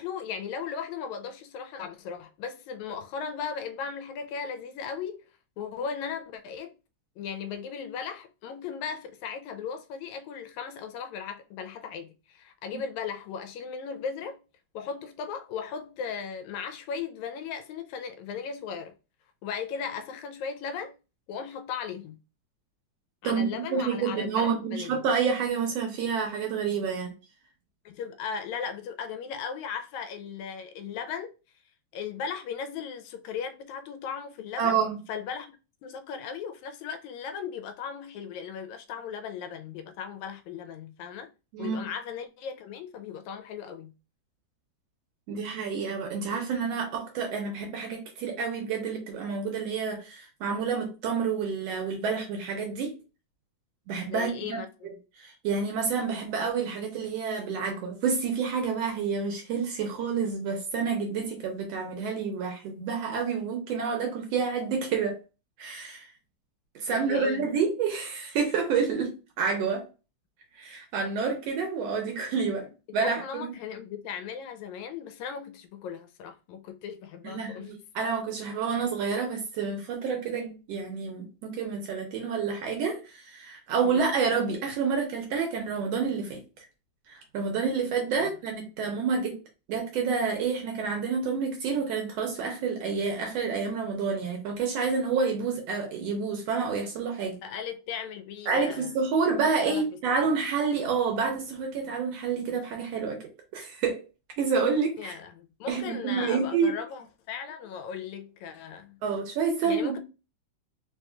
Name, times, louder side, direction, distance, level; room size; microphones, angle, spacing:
voice 1, 0.0-5.2 5.6-6.7 7.2-14.4 14.7-18.9 19.4-21.0 21.3-22.2 23.2-25.0 27.9-31.3 31.9-34.8 35.1-35.6 35.8-41.3 41.6-43.9 54.1-54.9 66.9-67.5 72.5-72.7 73.0-77.7 83.8-84.0 88.1-88.3 97.4-98.9 99.7-99.9 105.0-109.0 109.6-110.0, left 6 dB, 80° left, 1.8 m, -37 dB
voice 2, 23.2-27.1 34.6-35.0 41.5-41.9 45.3-52.9 53.9-54.6 55.2-65.2 65.6-66.1 66.7-69.9 70.6-72.6 72.9-73.5 77.2-86.7 87.1-89.4 89.7-97.4 98.5-103.2 103.5-104.0 104.4-105.2 105.7-106.8 109.0-110.0, right 5 dB, 70° right, 1.6 m, -29 dB
4.5 x 3.0 x 2.2 m
omnidirectional pair, 3.4 m